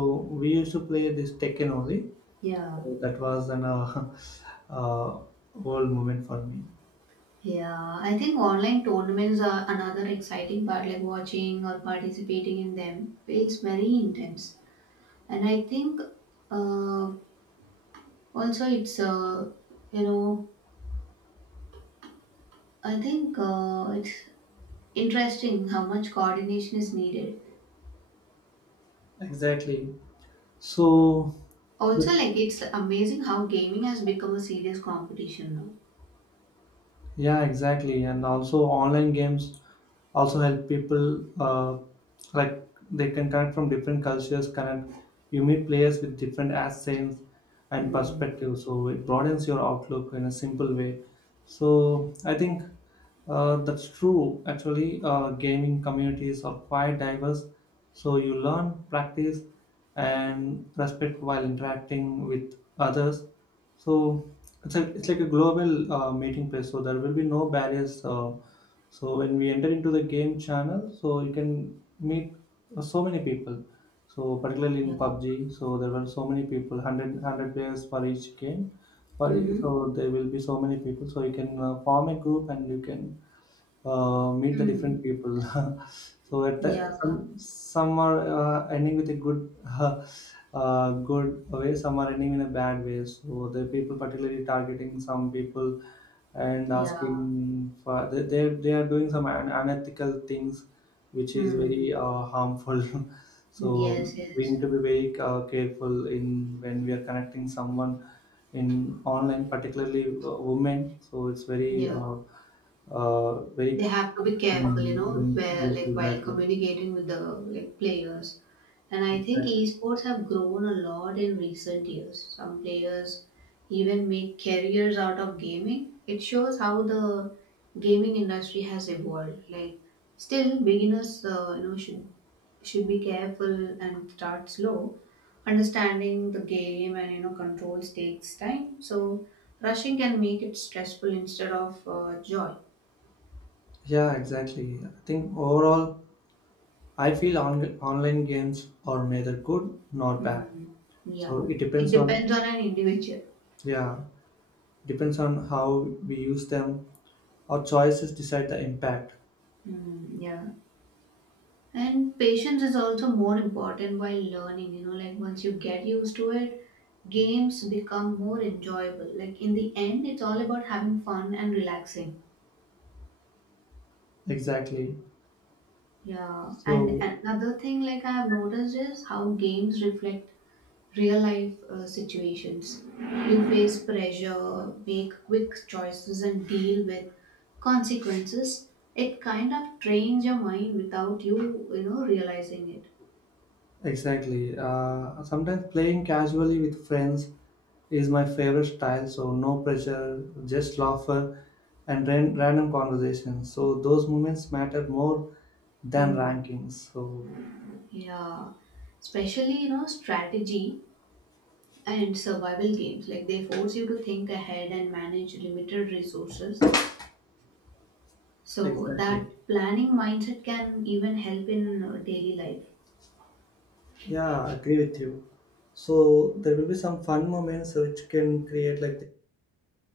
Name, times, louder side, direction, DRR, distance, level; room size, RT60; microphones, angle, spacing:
voice 1, 0.0-2.0 2.8-5.2 5.5-6.7 29.2-29.9 30.6-31.3 31.9-32.0 37.2-39.5 40.1-41.8 42.3-42.5 42.9-44.8 45.3-47.1 47.7-50.9 51.5-52.7 53.3-57.4 58.0-59.4 60.0-62.4 62.8-63.2 63.9-64.2 64.6-68.3 69.0-71.7 72.0-72.2 72.7-73.6 74.2-78.7 79.2-83.1 83.8-95.7 96.3-100.5 101.1-103.2 103.6-104.1 104.3-108.1 108.5-112.2 112.9-113.7 114.5-116.4 119.3-119.4 143.8-145.9 147.0-150.4 151.3-152.1 153.6-154.0 154.8-156.8 157.5-159.0 174.3-174.9 176.7-177.0 193.8-197.3 197.9-201.3 201.9-205.2 205.8-207.3 216.6-217.1 218.6-219.2 224.0-225.2 225.8-229.0, left 2 dB, 10° left, 3 dB, 0.3 m, -27 dB
voice 2, 2.4-2.9 7.4-14.5 15.3-16.1 16.5-17.1 18.3-19.5 19.9-20.4 22.0-22.1 22.8-24.3 24.9-27.5 31.8-35.7 44.9-45.0 47.8-48.2 74.8-75.1 79.3-79.7 84.5-85.0 86.6-87.2 96.7-97.2 101.3-101.8 103.6-104.4 111.7-112.0 113.7-118.4 118.9-123.2 123.7-127.3 127.7-129.7 130.2-132.0 132.6-134.9 135.5-139.2 139.6-142.5 150.2-150.6 151.0-151.3 151.8-153.2 159.6-160.5 161.7-166.5 167.0-172.1 176.0-180.2 180.9-187.0 187.6-188.6 189.0-192.8 206.0-206.3 207.2-208.5 209.0-210.8 211.8-216.6 218.5-222.6 224.0-224.3, right 3 dB, 75° right, 1 dB, 0.7 m, -28 dB
2.5 x 2.3 x 2.8 m, 0.41 s
cardioid pair, 125°, 44 cm